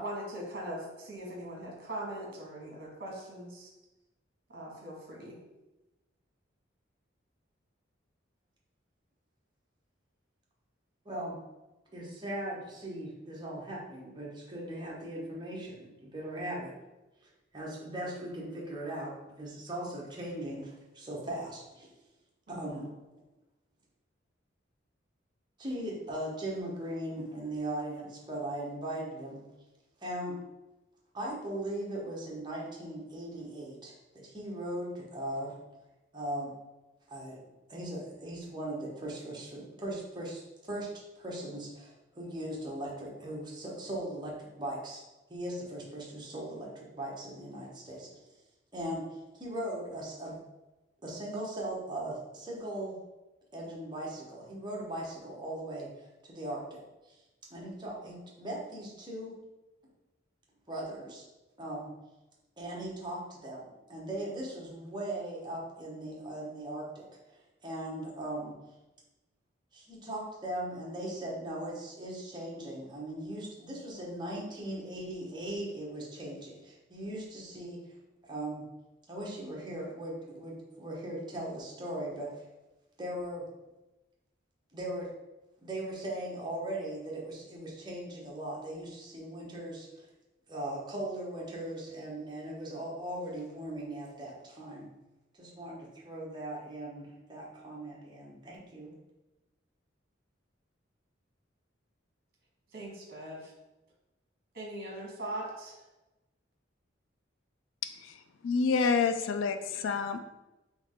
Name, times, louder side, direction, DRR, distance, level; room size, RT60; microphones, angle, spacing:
voice 1, 0.0-3.7 4.5-5.4 22.5-22.9 102.7-103.5 104.5-105.8, right 1 dB, 50° right, -3 dB, 1.4 m, -41 dB
voice 2, 11.0-11.4 11.9-16.7 17.5-21.9 22.5-22.9 25.6-29.4 30.0-30.4 31.1-35.6 36.1-36.5 37.1-37.4 37.7-40.4 40.7-40.9 41.2-45.0 45.3-48.1 48.7-49.0 49.3-50.4 51.0-53.0 53.5-56.8 57.5-59.3 60.7-61.2 61.6-61.9 62.6-63.6 63.9-67.0 67.3-68.5 69.7-77.8 78.2-78.6 79.1-82.3 83.0-83.4 84.7-85.1 85.6-89.9 90.5-94.9 95.4-98.9, right 1 dB, 25° right, -4 dB, 1.0 m, -39 dB
voice 3, 108.4-110.2, left 5 dB, 85° left, 8 dB, 0.4 m, -27 dB
3.5 x 3.1 x 3.8 m, 1.0 s
head